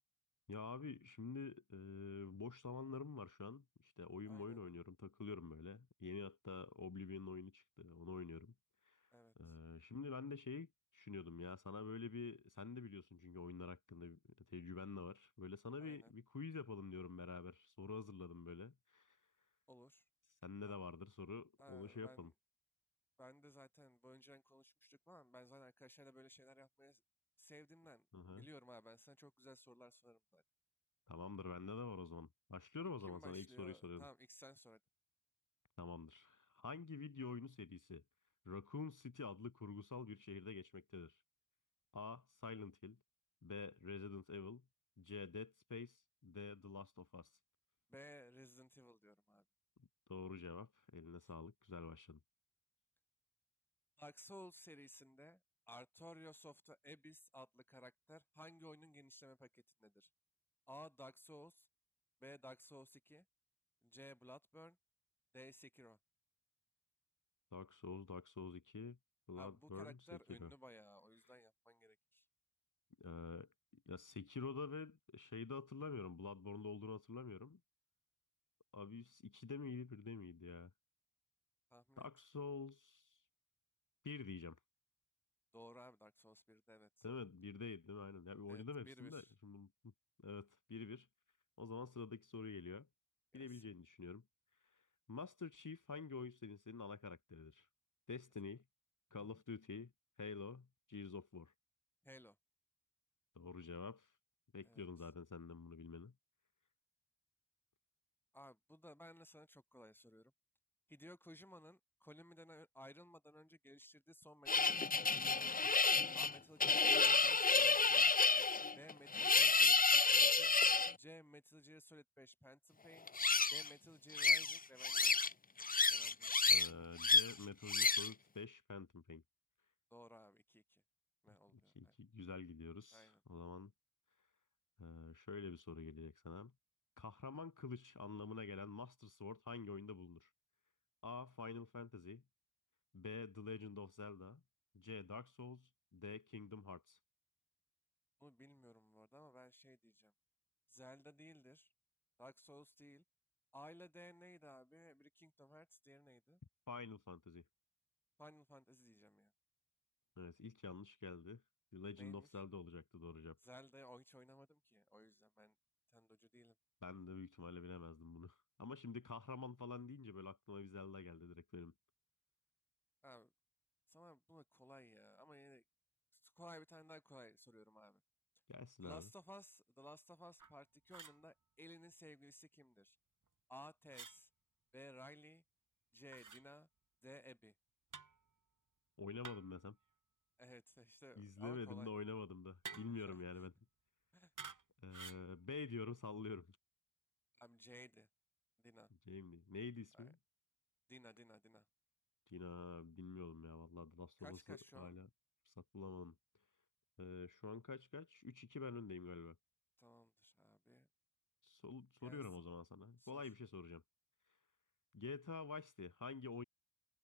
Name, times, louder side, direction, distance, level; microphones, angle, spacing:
voice 1, 0.5-8.5 8.9-9.0 9.4-14.2 14.5-19.2 20.4-22.3 28.1-28.5 31.1-34.1 35.8-38.0 38.5-41.2 41.9-43.0 43.4-44.6 45.0-47.3 50.1-52.2 67.5-69.0 69.3-70.5 73.0-73.5 73.9-77.6 78.7-80.7 82.0-83.1 84.0-84.6 87.0-89.7 90.2-91.1 91.6-92.9 93.3-94.2 95.1-97.7 98.1-98.6 99.1-99.9 100.2-101.5 103.4-104.1 104.5-106.1 126.5-129.2 131.5-133.7 134.8-136.5 137.0-140.3 141.0-142.2 142.9-144.4 144.7-147.0 156.7-157.4 160.2-161.4 161.7-163.4 166.8-171.7 178.5-179.1 189.0-189.8 191.2-193.5 194.8-196.5 199.1-200.2 202.3-205.1 205.5-206.1 207.0-209.4 211.4-213.8 214.9-216.4, left 4 dB, 65° left, 3.8 m, -49 dB
voice 2, 4.3-4.6 9.1-9.6 15.8-16.1 19.7-20.0 20.7-20.8 21.6-22.3 23.2-27.0 27.4-30.4 33.0-34.8 47.9-49.4 51.2-51.3 54.0-55.4 55.7-60.1 60.7-61.7 62.2-63.3 63.8-64.8 65.3-66.0 69.4-72.3 81.7-82.1 85.5-87.1 88.5-89.3 93.3-93.7 99.2-99.3 102.0-102.4 104.6-105.1 108.3-110.3 110.9-114.8 115.1-115.7 116.1-118.3 118.8-120.5 121.0-123.1 123.5-125.3 125.9-126.3 129.9-130.8 131.2-131.9 132.9-133.2 148.2-150.1 150.7-151.7 152.2-153.0 153.5-156.4 158.2-159.3 162.0-162.4 163.4-165.5 165.9-166.5 173.0-173.3 173.9-175.6 176.1-178.0 178.8-183.0 183.5-184.3 184.7-185.4 185.9-186.7 187.0-187.5 190.4-191.9 192.7-193.5 194.1-194.3 197.4-198.1 198.6-198.9 199.9-200.1 200.9-201.6 204.2-205.0 209.8-210.9 212.0-212.2 213.0-213.2, equal, 5° left, 8.0 m, -60 dB
sound 1, 114.5-120.9 123.1-123.7 124.1-125.3 125.6-126.7 127.0-127.3 127.7-128.1, left 4 dB, 25° left, 0.6 m, -31 dB
sound 2, 180.4-180.6 180.9-181.2 183.9-184.2 186.1-186.4 187.9-188.2 189.2-189.6 192.6-193.1 194.4-194.6 194.9-195.3, right 5 dB, 70° right, 2.8 m, -52 dB
wide cardioid pair, 65°, 33 cm